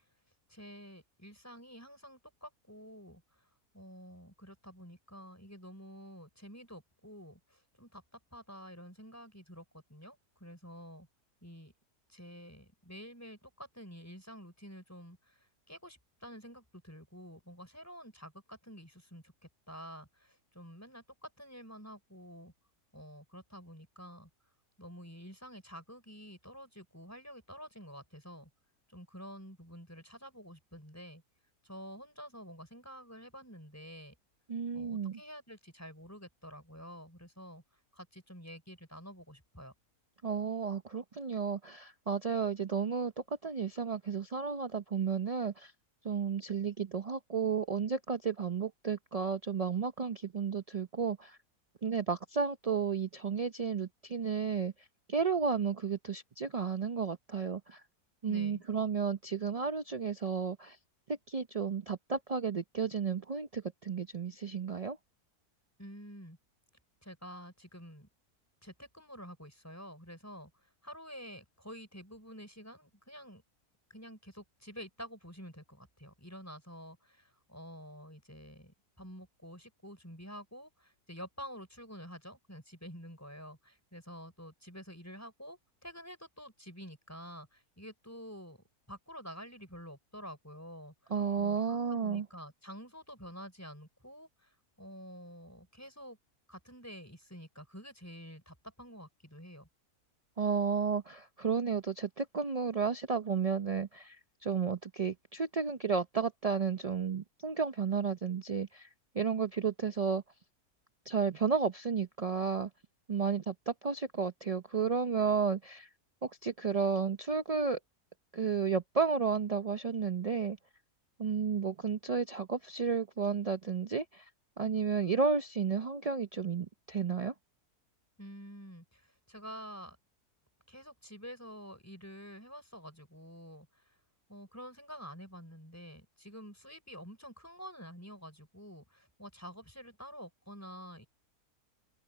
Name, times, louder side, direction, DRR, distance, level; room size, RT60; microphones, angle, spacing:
voice 1, 0.5-3.2 3.7-11.1 11.4-11.7 12.1-15.4 15.7-19.3 19.7-22.5 22.9-24.3 24.8-28.5 28.9-31.2 31.6-34.1 34.7-37.6 37.9-39.7 58.3-58.6 65.8-66.4 67.0-68.1 68.6-70.5 70.8-73.4 73.9-94.5 94.8-96.2 96.5-99.7 128.2-130.0 130.7-133.9 134.3-141.1, equal, 10° left, 5.4 m, -49 dB
voice 2, 34.5-35.2 40.2-43.1 43.4-45.7 46.0-51.4 51.8-54.7 55.1-57.8 58.2-60.8 61.3-65.0 91.1-92.2 100.4-108.9 109.1-110.2 111.1-112.7 113.1-115.9 116.2-117.8 118.3-120.6 121.2-124.3 124.6-127.3, right 6 dB, 55° right, 0.4 m, -32 dB
open air
omnidirectional pair, 1.6 m